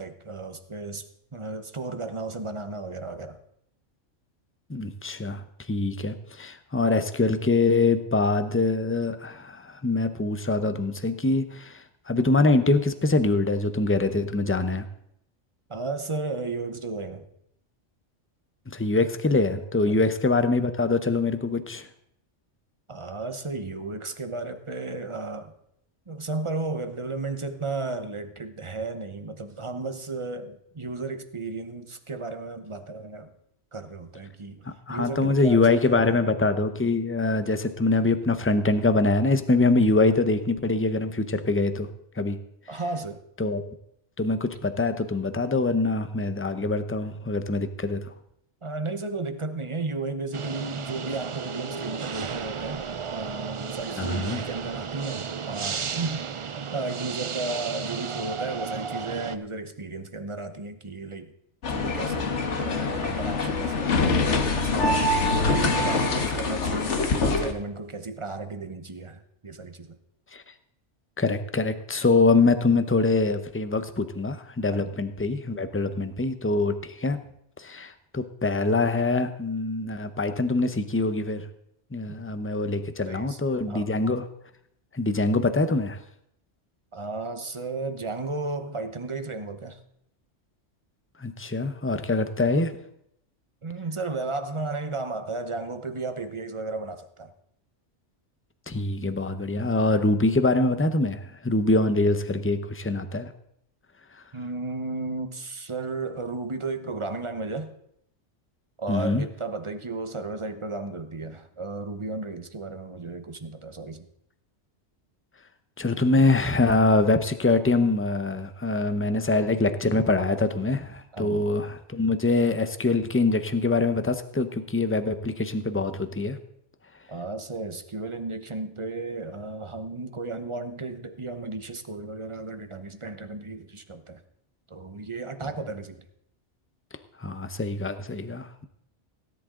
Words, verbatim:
Like उस पर store करना, उसे बनाना वगैरह वगैरह। अच्छा ठीक है। और एसक्यूएल के बाद अ, मैं पूछ रहा था तुमसे कि अभी तुम्हारा इंटरव्यू किस पे शेड्यूल्ड है, जो तुम कह रहे थे तुम्हें जाना है? हाँ सर, यूएक्स डिजाइनर। अच्छा यूएक्स के लिए है, तो यूएक्स के बारे में ही बता दो चलो मेरे को कुछ। हाँ सर, यूएक्स के बारे पे आ, सर पर वो वेब डेवलपमेंट से इतना रिलेटेड है नहीं, मतलब हम बस यूज़र एक्सपीरियंस के बारे में बात कर रहे होते हैं कि हाँ हाँ, यूज़र तो को मुझे क्या यूआई के चाहिए। बारे में बता दो कि अ, जैसे तुमने अभी अपना फ्रंट एंड का बनाया ना, इसमें भी हमें यूआई तो देखनी पड़ेगी अगर हम फ्यूचर पे गए तो कभी। हाँ सर। तो तुम्हें कुछ पता है तो तुम बता दो, वरना मैं आगे बढ़ता हूँ अगर तुम्हें दिक्कत है तो। आ, नहीं सर, कोई दिक्कत नहीं है। यूआई बेसिकली जो भी एक्टिविटी हम स्क्रीन पर देख रहे होते हैं आ, वो सारी चीज़ें यूआई के हाँ अंदर आती हैं। और यूज़र का जो भी फ्लो होता है वो सारी चीज़ें यूज़र एक्सपीरियंस के अंदर आती हैं कि लाइक चीज़ें कैसे इंटरेक्शन कैसे करनी है, किस एलिमेंट को यूज़ करना चाहिए, कौन से एलिमेंट को कैसी प्रायोरिटी देनी चाहिए, ये सारी चीज़ें। Correct correct. सो अब मैं तुम्हें थोड़े फ्रेमवर्क्स पूछूंगा डेवलपमेंट पे ही, वेब डेवलपमेंट पे ही, तो ठीक है। तो पहला है पाइथन, तुमने सीखी होगी फिर। अ, अब मैं वो लेके चल रहा नहीं हूँ, तो हाँ। डिजेंगो। डिजेंगो पता है तुम्हें? आ, सर जैंगो पाइथन का ही फ्रेमवर्क है। अच्छा, और क्या करता है ये? हम्म, सर वेब एप्स बनाने के काम आता है। जैंगो पे भी आप एपीआईज वगैरह बना सकते हैं। ठीक है, बहुत बढ़िया। और रूबी के बारे में पता है तुम्हें? रूबी ऑन रेल्स करके एक क्वेश्चन आता है। हम्म, सर रूबी तो एक प्रोग्रामिंग लैंग्वेज है, और हम्म। इतना पता है कि वो सर्वर साइड पर काम करती है। रूबी ऑन रेल्स के बारे में मुझे कुछ नहीं पता, सॉरी सर। चलो तुम्हें वेब सिक्योरिटी हम अ, अ, मैंने शायद एक लेक्चर में पढ़ाया था तुम्हें। हाँ तो जी। तुम मुझे एसक्यूएल के इंजेक्शन के बारे में बता सकते हो, क्योंकि ये वेब एप्लीकेशन पे बहुत होती है। हाँ सर, एसक्यूएल इंजेक्शन पे आ, हम कोई अनवांटेड या मलिशियस कोड वगैरह अगर डेटाबेस पे एंटर करने की कोशिश करते हैं तो ये अटैक होता है बेसिकली। हाँ सही कहा सही कहा।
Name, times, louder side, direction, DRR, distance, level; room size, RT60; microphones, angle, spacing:
voice 1, 0.0-3.4 15.7-17.2 19.9-20.1 22.9-25.5 26.1-33.3 33.7-36.2 42.7-43.2 48.6-56.3 56.7-61.3 61.7-65.1 65.5-70.0 74.7-74.9 82.1-82.2 83.1-83.4 83.7-83.9 86.9-89.8 93.6-97.3 104.3-107.7 108.8-114.1 121.1-121.5 127.1-134.2 134.7-136.0, right 3 dB, 30° right, 9 dB, 0.9 m, -34 dB
voice 2, 4.7-5.4 5.7-14.8 18.7-21.9 34.7-41.9 42.2-42.4 43.4-43.6 44.2-48.1 54.0-54.4 70.3-70.4 71.2-77.2 77.6-81.4 81.9-84.2 84.9-86.0 91.2-92.7 98.7-103.3 108.9-109.2 115.8-126.4 137.2-138.6, left 3 dB, 15° left, 10 dB, 0.7 m, -24 dB
sound 1, 50.3-59.4, right 6 dB, 55° right, 0.3 m, -34 dB
sound 2, 61.6-67.5, left 3 dB, 75° left, 1.6 m, -24 dB
17.0 x 11.0 x 3.8 m, 0.73 s
omnidirectional pair, 1.2 m